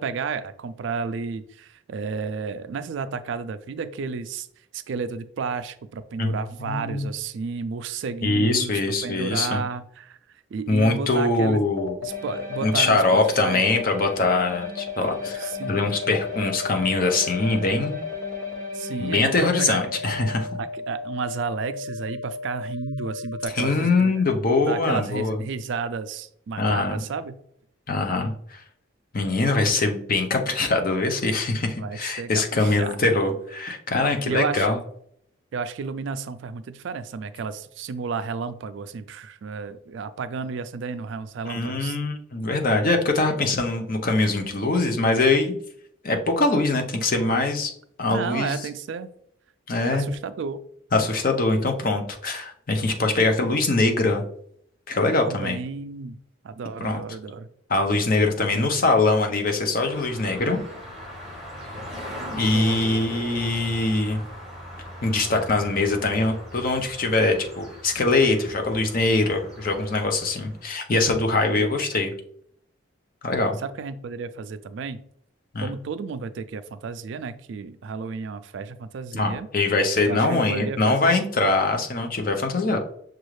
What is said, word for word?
pegar, comprar ali é, nessas atacadas da vida, aqueles esqueletos de plástico para pendurar vários Hum. assim, Isso, morceguinhos para isso, isso. pendurar, e, e botar aquele, Muito, spo- muito botar xarope também para Spotify. botar, tipo, ó, fazer uns, Sim, per- uns caminhos assim, bem, sim. E bem aí bota aterrorizante. aque- a- umas Alexas aí para ficar rindo, assim, botar aquelas, Rindo, dar boa, aquelas ris- boa. risadas macabras, Aham, sabe? aham. Menino, vai ser bem caprichado esse, Vai ser esse caminho do caprichado. terror. Cara, que E eu acho, legal. eu acho que iluminação faz muita diferença também. Aquelas simular relâmpago, assim, é, apagando e acendendo uns relâmpagos. Hum, verdade. É porque eu tava pensando no caminhozinho de luzes, mas aí é pouca luz, né? Tem que ser mais a Não, é, tem que luz. ser É, assustador. assustador, então pronto. A gente pode pegar aquela luz negra, que é legal também. Bem, adoro, adoro, Pronto. adoro. A luz negra também no salão ali vai ser só de luz negra. E um destaque nas mesas também, ó. Tudo onde que tiver, tipo, esqueleto, joga luz negra, joga uns negócios assim. E essa do highway eu gostei. Tá legal. Sabe o que a gente poderia fazer também? Como Hum. todo mundo vai ter que ir à fantasia, né? Que Halloween é uma festa Não, fantasia. e vai ser Eu acho que a não, gente hein? poderia Não vai fazer. entrar se não tiver fantasiado.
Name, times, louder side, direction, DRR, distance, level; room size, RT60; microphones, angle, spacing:
voice 1, 0.0-4.5 4.7-10.2 10.5-11.6 12.0-13.6 15.4-16.0 18.7-19.8 20.6-24.2 24.7-27.3 31.8-33.2 34.2-34.7 35.5-42.0 48.1-49.1 49.9-50.6 55.2-56.2 56.4-57.5 62.5-63.1 71.5-71.8 73.6-75.0 75.6-79.5 80.1-81.2, right 5 dB, 60° right, 12 dB, 0.3 m, -32 dB
voice 2, 6.6-7.1 8.2-9.6 10.7-11.9 12.6-18.0 19.0-20.5 23.5-25.4 26.6-27.0 27.9-28.6 29.1-34.8 41.4-45.5 46.0-47.7 48.0-48.5 49.7-50.1 50.9-54.2 54.9-55.6 56.8-57.0 57.7-60.6 62.3-64.2 65.0-72.1 73.2-73.6 75.5-75.7 79.1-82.8, left 3 dB, 45° left, 4 dB, 0.6 m, -23 dB
sound 1, 11.8-23.5, left 5 dB, 80° left, 1.2 m, -34 dB
sound 2, 12.1-19.5, left 1 dB, 65° left, 1.5 m, -42 dB
sound 3, 59.8-70.6, equal, ahead, 0.9 m, -40 dB
6.1 x 2.4 x 3.1 m, 0.66 s
head